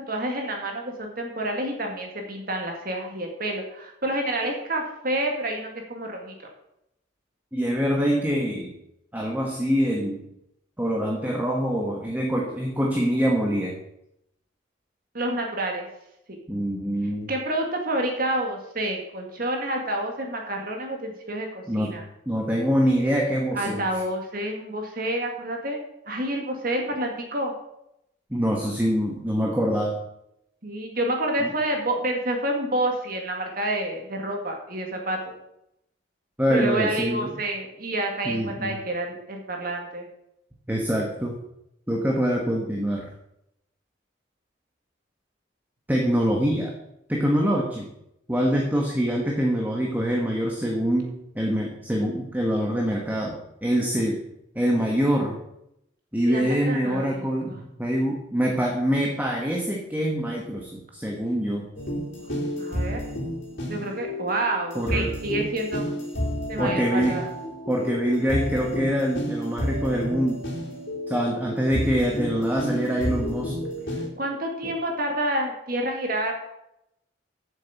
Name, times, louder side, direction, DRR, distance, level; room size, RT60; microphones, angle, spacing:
voice 1, 0.0-6.3 15.1-15.9 16.3-16.4 17.3-22.0 23.6-25.8 26.1-27.5 30.6-35.3 36.5-40.1 56.3-57.6 62.6-63.0 63.7-65.9 66.5-67.3 73.9-76.3, right 1 dB, 45° right, 2 dB, 1.8 m, -28 dB
voice 2, 7.5-8.7 9.1-10.2 10.8-13.8 16.5-17.3 21.7-21.9 22.3-23.8 28.3-30.0 36.4-37.3 38.2-38.8 40.7-41.4 41.9-43.1 45.9-46.7 47.1-47.9 48.3-54.2 54.5-55.4 56.1-61.7 64.7-65.1 66.6-67.2 67.7-70.4 71.1-73.5 74.6-74.7, equal, 10° right, -1 dB, 1.3 m, -25 dB
sound 1, 61.8-74.1, equal, 60° left, 3.3 m, -31 dB
7.7 x 7.3 x 8.2 m, 0.81 s
head